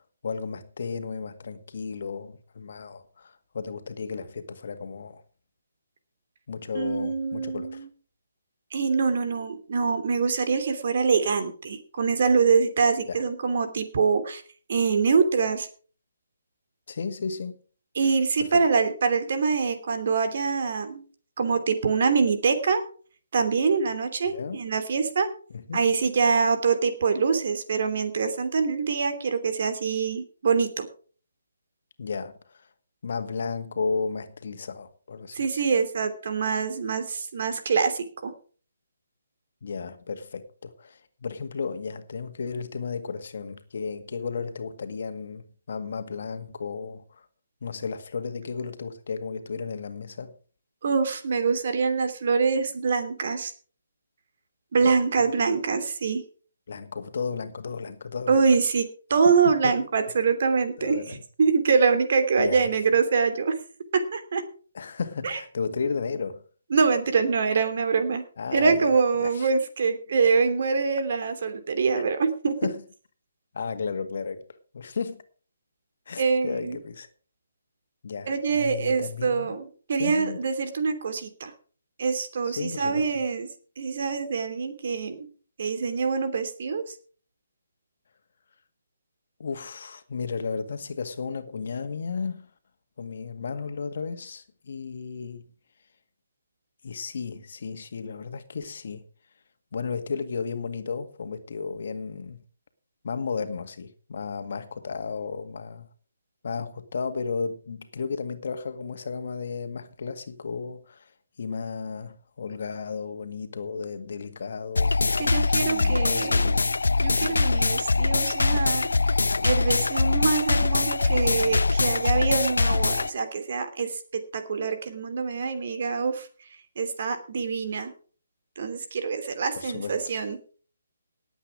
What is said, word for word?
¿O algo más tenue, más tranquilo, calmado? ¿O te gustaría que la fiesta fuera como mucho, mucho color? Mm, eh, no, no, no, no, me gustaría que fuera elegante, con esas lucecitas así que Ya. son como tipo eh, neutras. Sí, sí, sí. Y sí, para, Perfecto. la- para el tema de cuando haya como tipo una miniteca, también en la noche, ¿Ya? en la fiesta, Ujú. ahí sí ya otro tipo de luces, pero mientras tanto en el día quiero que sea así bonito. Ya. Más blanco, más estilizado, por Sí, decirlo así. sí, exacto, más, más, más clásico. Ya, perfecto. Por ejemplo, ya tenemos que ver el tema de decoración. ¿Qué, qué colores te gustarían? Más, más blanco. No sé, las flores de qué color te gustaría como que estuvieran en la mesa. Uf, me gustarían las flores blancas, Ya, blancas, blancas, sí. blanco, todo blanco, todo blanco, todo Uy, blanco. sí, todo blanco, Todo absolutamente. blanco. Que la única que vaya Ya, de negro perfecto. sea yo. ¿Te gustaría ir de negro? No, mentira, no, era una broma. Ah, Era ya, como, dale. pues, que, que hoy muere la soltería, pero... Ah, claro, claro, claro. Ay, qué Eh, risa. Ya, y oye, también, esto, quería sí, decirte una cosita. Esto, sí, ¿sí por supuesto. sabes, sí sabes de alguien que, que diseñe buenos vestidos? Uf, mira, la verdad se casó una cuñada mía con mi hermano la otra vez y, y sí, sí, sí, la verdad es que sí. Bueno, el vestido le quedó bien bonito, fue un vestido bien más moderno, sí, más, más escotado, más, más ajustado, pero creo que también trabaja como esa gama de más clásico y más holgado, bonito, de- delicado, Es que yo quiero y que, eso quiero. yo quiero que mi vestido sea el vestido más hermoso que, que haya habido en una boda. O sea, que sea espectacular, que el mundo me vea y me diga, uff, está divina. Entonces quiero que sea la Por supuesto. sensación.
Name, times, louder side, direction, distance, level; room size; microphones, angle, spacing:
voice 1, 0.2-5.2 6.5-7.8 13.1-13.2 16.9-17.6 18.4-18.6 24.3-24.6 25.5-25.8 32.0-32.7 33.0-35.6 39.6-47.3 47.6-50.4 54.8-54.9 56.7-58.4 59.4-59.8 60.8-61.2 62.4-62.6 64.7-66.4 68.4-69.5 71.9-72.0 72.6-72.8 73.5-74.5 74.7-75.2 76.1-77.1 78.0-79.5 80.0-80.4 82.4-83.2 89.4-92.5 93.0-95.5 96.8-99.0 99.7-102.4 103.0-105.9 106.4-111.1 111.4-115.0 115.6-116.7 129.5-130.0, left 5 dB, 60° left, 1.9 m, -34 dB
voice 2, 6.7-7.9 8.7-14.4 14.7-15.7 17.9-21.0 21.4-22.8 23.3-25.3 25.7-30.9 35.3-38.3 50.8-53.5 54.7-56.2 58.3-63.5 63.9-64.4 65.2-65.4 66.7-68.2 68.5-72.6 76.2-76.8 78.3-81.5 82.0-83.5 83.8-85.3 85.6-86.9 115.2-116.5 117.0-118.9 119.4-126.3 126.8-127.9 128.6-130.4, right 5 dB, 55° right, 2.9 m, -25 dB
sound 1, 114.7-123.1, left 3 dB, 85° left, 0.6 m, -23 dB
18.5 x 8.4 x 5.0 m
hypercardioid pair, 150°, 0 cm